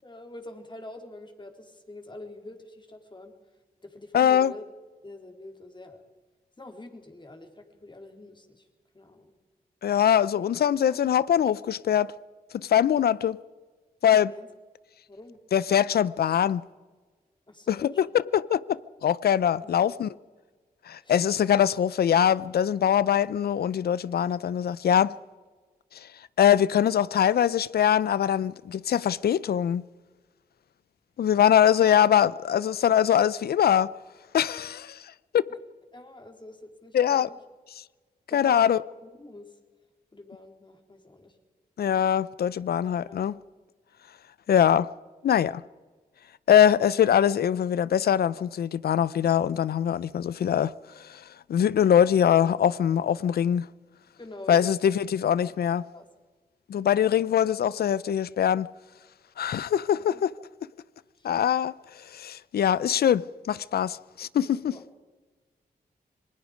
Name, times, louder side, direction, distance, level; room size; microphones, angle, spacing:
voice 1, 0.0-3.3 3.8-4.6 5.0-6.0 6.6-8.7 8.9-9.3 10.9-11.0 14.3-14.5 15.1-15.4 17.5-18.2 19.6-20.0 21.0-21.3 35.5-35.6 35.9-37.4 38.3-39.5 40.1-41.4 43.0-43.2 54.2-54.7 55.9-56.1 60.0-60.2 61.2-61.3 64.4-64.8, left 2 dB, 30° left, 3.8 m, -45 dB
voice 2, 4.1-4.5 9.8-12.1 12.5-13.4 14.0-14.3 15.5-16.6 17.7-20.1 20.9-25.1 25.9-26.1 26.4-29.8 31.2-33.9 34.3-35.4 36.9-37.3 38.3-38.8 41.8-43.4 44.5-44.9 45.2-45.6 46.5-51.2 51.5-53.7 54.5-55.8 56.7-58.7 59.4-60.3 61.2-61.7 62.1-64.7, left 9 dB, 80° left, 0.6 m, -23 dB
27.0 x 20.0 x 5.1 m
cardioid pair, 50°, 16 cm